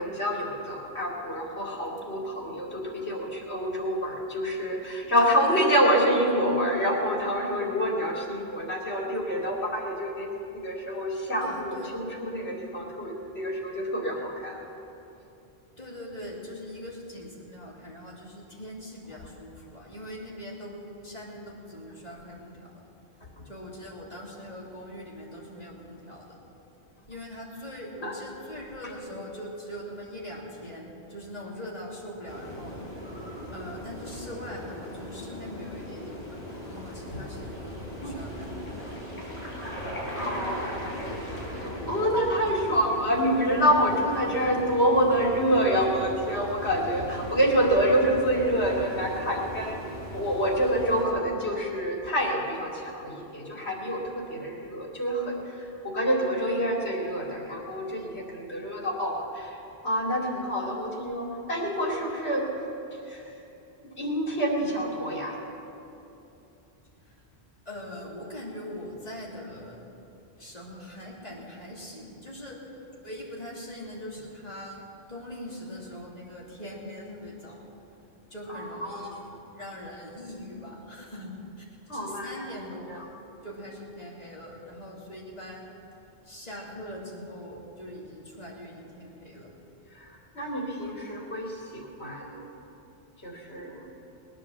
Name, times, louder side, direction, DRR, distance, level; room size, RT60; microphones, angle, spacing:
voice 1, 0.0-14.6 23.4-23.5 28.0-28.1 37.1-37.2 38.0-38.1 40.2-62.5 63.1-63.3 63.8-65.4 78.5-79.2 81.9-82.6 82.9-83.1 89.9-92.5 93.2-93.9, equal, 85° left, -2 dB, 3.0 m, -27 dB
voice 2, 11.4-11.9 15.8-22.9 23.4-26.4 27.1-32.7 33.5-39.3 67.0-67.1 67.6-69.9 70.4-72.6 73.0-77.6 78.3-81.3 81.6-83.1 83.4-85.7 86.2-89.5, left 1 dB, 40° left, -4 dB, 3.0 m, -42 dB
sound 1, 32.3-51.1, equal, 65° left, 4.9 m, -38 dB
20.0 x 9.9 x 7.3 m, 2.9 s
omnidirectional pair, 1.1 m